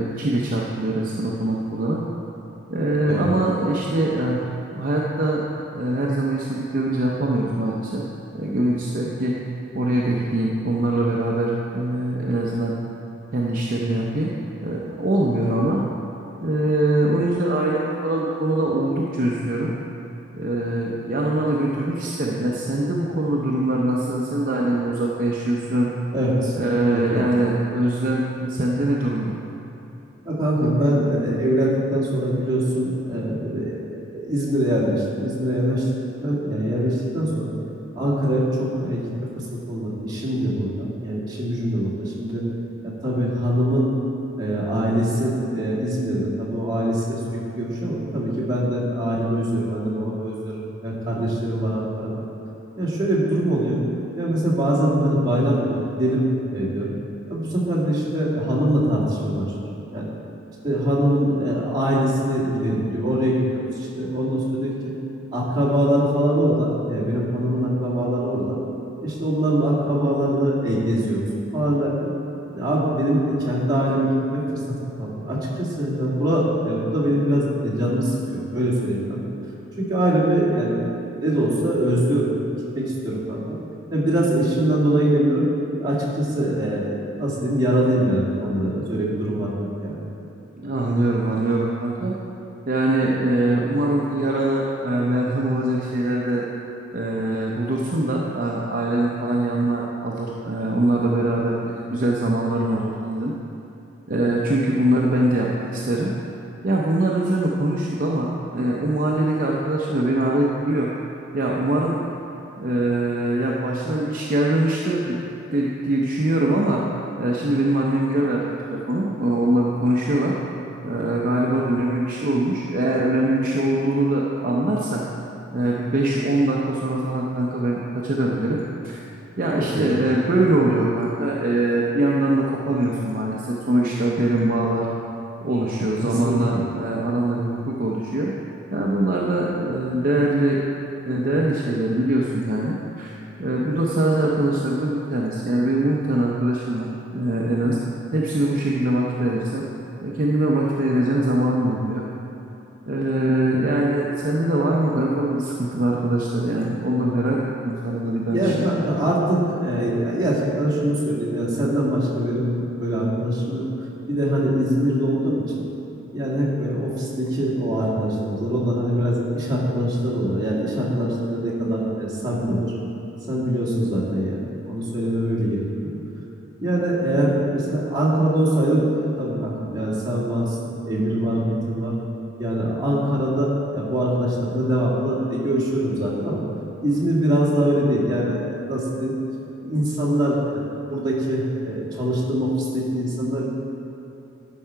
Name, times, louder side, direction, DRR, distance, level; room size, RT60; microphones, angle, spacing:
voice 1, 0.0-2.0 2.7-4.5 4.7-5.4 5.7-8.0 8.3-9.4 9.7-12.7 13.3-14.3 14.6-15.8 16.4-19.7 20.3-25.9 26.6-29.4 90.6-92.1 92.7-96.4 96.9-103.3 104.1-106.1 106.6-110.9 111.3-112.0 112.6-115.2 115.5-116.9 117.2-120.4 120.8-125.0 125.5-129.0 129.4-134.9 135.4-138.3 138.7-140.6 141.0-143.1 143.4-147.8 148.1-149.7 150.0-152.0 152.9-158.7, right 1 dB, 45° right, -3 dB, 0.6 m, -22 dB
voice 2, 26.1-26.6 26.8-27.2 30.2-35.9 36.2-37.5 38.0-39.0 39.3-42.4 42.8-43.9 44.4-52.1 52.8-53.8 54.2-57.0 57.3-59.5 59.9-60.1 60.6-64.9 65.3-68.6 69.0-71.2 71.5-72.1 72.5-79.2 79.8-82.3 82.7-83.6 83.9-85.5 85.8-90.0 129.5-129.9 136.0-136.6 158.3-163.7 164.1-165.6 166.1-172.7 173.3-175.9 176.6-181.9 182.4-186.4 186.8-189.1 189.6-193.5, right 1 dB, 20° right, -8 dB, 1.9 m, -23 dB
11.0 x 5.5 x 4.6 m, 2.9 s
head